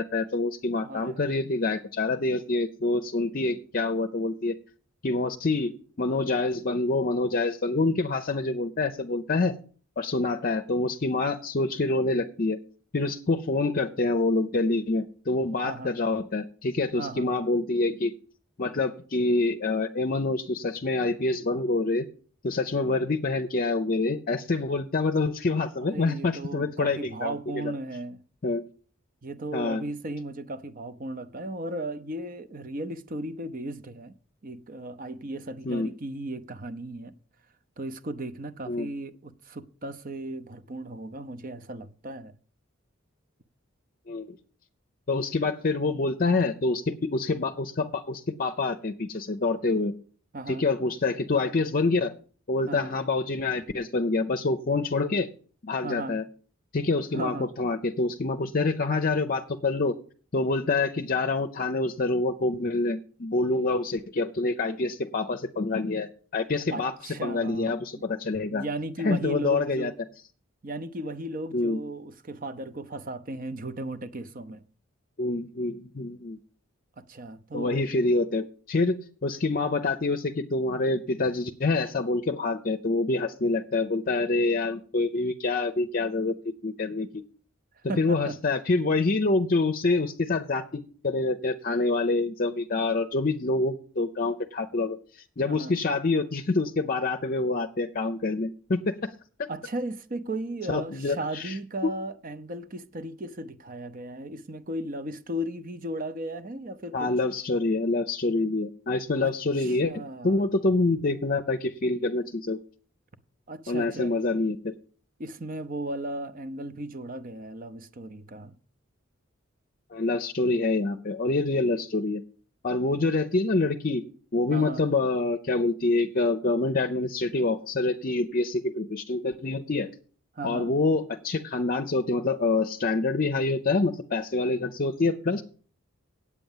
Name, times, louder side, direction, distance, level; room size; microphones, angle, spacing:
voice 1, 0.0-4.6 5.0-9.5 10.0-12.6 12.9-18.1 18.6-22.1 22.4-27.7 28.4-28.6 29.5-29.8 35.7-35.9 38.7-38.9 44.1-44.4 45.1-49.9 50.5-52.1 52.5-55.3 55.6-56.2 56.7-60.0 60.3-66.9 67.2-68.6 69.0-69.9 71.5-71.8 75.2-76.4 77.5-87.2 88.0-99.0 100.7-101.5 101.8-101.9 106.9-112.6 113.7-114.7 119.9-122.2 122.6-124.0 124.3-129.9 130.4-135.4, left 3 dB, 45° left, 0.6 m, -26 dB
voice 2, 0.8-1.2 15.6-15.9 17.0-17.3 25.8-28.2 29.2-34.1 34.4-37.1 37.8-42.4 50.3-50.7 52.7-52.9 55.8-56.2 57.1-57.5 66.7-68.0 68.5-69.9 70.6-74.6 77.0-77.8 87.9-88.4 95.5-95.8 99.5-107.1 109.2-109.3 109.6-110.4 113.5-114.1 115.2-118.5 124.5-124.8 130.3-130.7, right 1 dB, 40° right, 0.8 m, -36 dB
9.1 x 8.4 x 7.3 m
head